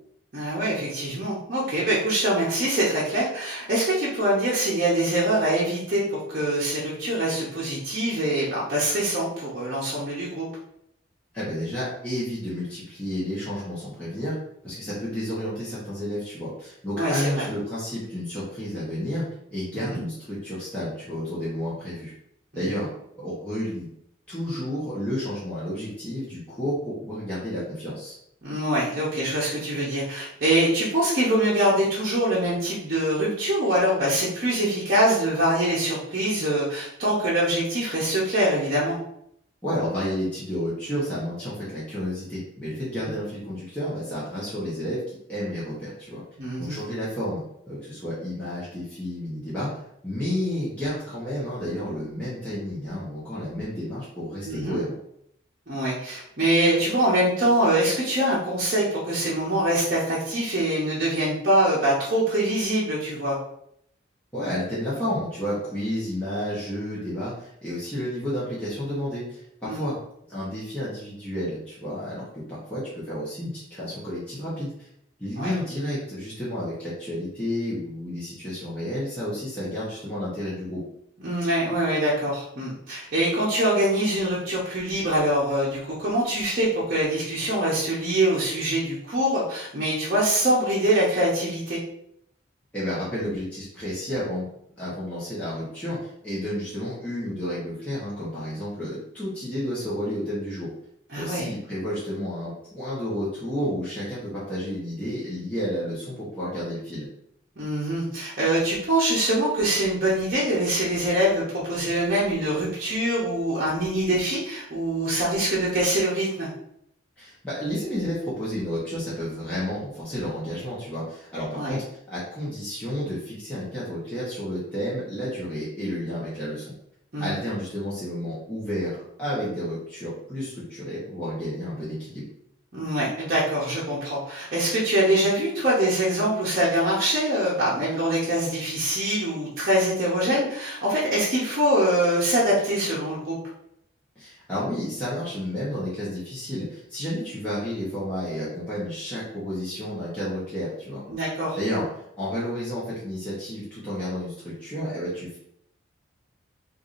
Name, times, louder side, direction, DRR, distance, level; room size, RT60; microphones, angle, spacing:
voice 1, 0.3-10.5 16.9-17.5 19.7-20.0 22.5-22.7 28.4-39.0 43.0-43.1 46.4-46.8 54.4-54.8 55.7-63.4 69.6-69.9 75.4-75.5 81.2-91.8 101.1-101.5 107.6-116.5 121.5-121.8 127.1-127.3 132.7-143.4 151.1-151.6, right 1 dB, 45° right, -8 dB, 0.8 m, -24 dB
voice 2, 11.3-14.3 14.6-19.2 19.5-22.1 22.5-22.9 23.2-23.9 24.3-28.1 39.6-46.2 46.6-47.4 47.7-49.7 50.0-55.0 64.3-70.0 70.3-74.9 75.2-80.8 92.7-94.5 94.8-100.7 101.2-107.1 117.2-126.7 127.2-132.2 144.2-151.0 151.5-151.8 152.2-155.4, equal, 5° left, -10 dB, 0.9 m, -31 dB
4.7 x 2.6 x 2.5 m, 0.74 s
head